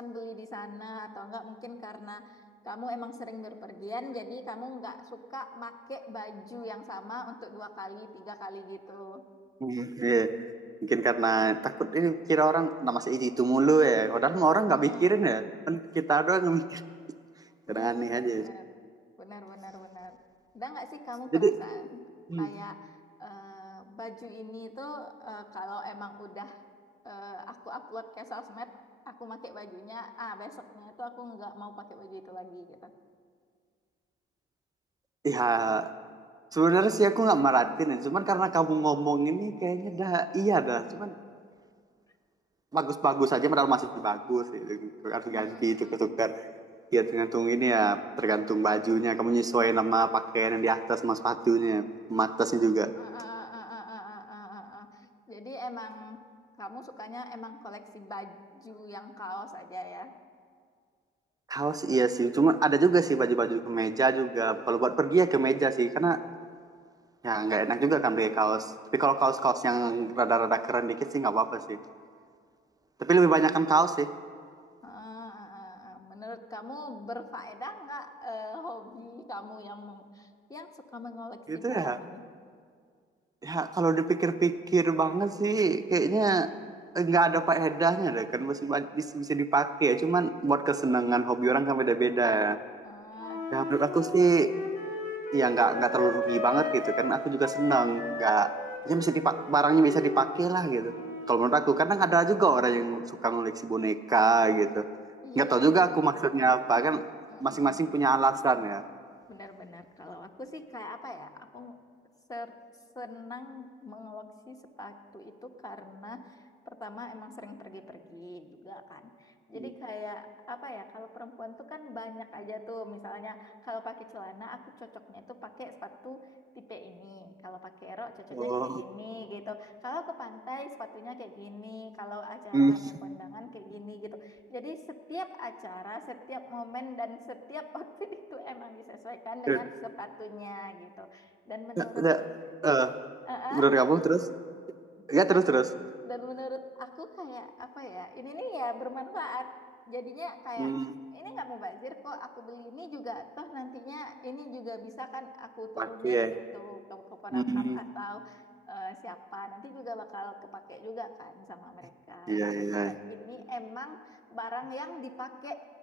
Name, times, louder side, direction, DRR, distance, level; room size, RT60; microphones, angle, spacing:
voice 1, 0.0-9.2 14.7-15.2 17.7-18.7 19.2-20.2 20.5-22.0 22.4-26.6 27.0-28.7 29.1-32.9 45.3-46.2 52.5-52.6 53.0-56.2 56.6-60.1 74.8-82.2 92.8-93.7 105.2-106.0 106.3-106.5 107.3-107.8 109.3-111.8 112.3-112.5 112.9-142.0 143.3-143.7 144.9-145.0 145.3-145.5 146.0-149.5 149.9-150.8 151.1-165.5, left 1 dB, 15° left, 5 dB, 1.2 m, -42 dB
voice 2, 9.6-10.5 10.8-16.8 17.7-18.4 21.3-21.6 22.3-22.5 35.2-35.9 36.5-41.1 42.7-46.3 46.9-51.8 52.1-53.0 61.5-66.2 67.2-71.8 73.0-74.1 81.5-82.0 83.4-86.5 86.9-92.6 93.5-94.6 95.3-98.5 98.9-100.9 101.3-104.9 105.4-107.0 107.4-108.8 119.6-119.7 128.3-128.8 132.5-132.8 139.5-139.6 141.8-142.2 142.6-142.9 143.5-144.3 145.1-145.7 150.6-150.9 155.8-156.3 157.3-157.8 162.3-162.9, right 3 dB, 20° right, 10 dB, 0.6 m, -25 dB
Wind instrument woodwind instrument, 93.2-97.1 97.4-101.4, left 3 dB, 45° left, 4.2 m, -34 dB
17.0 x 9.2 x 6.3 m, 2.1 s
cardioid pair, 90°, 20 cm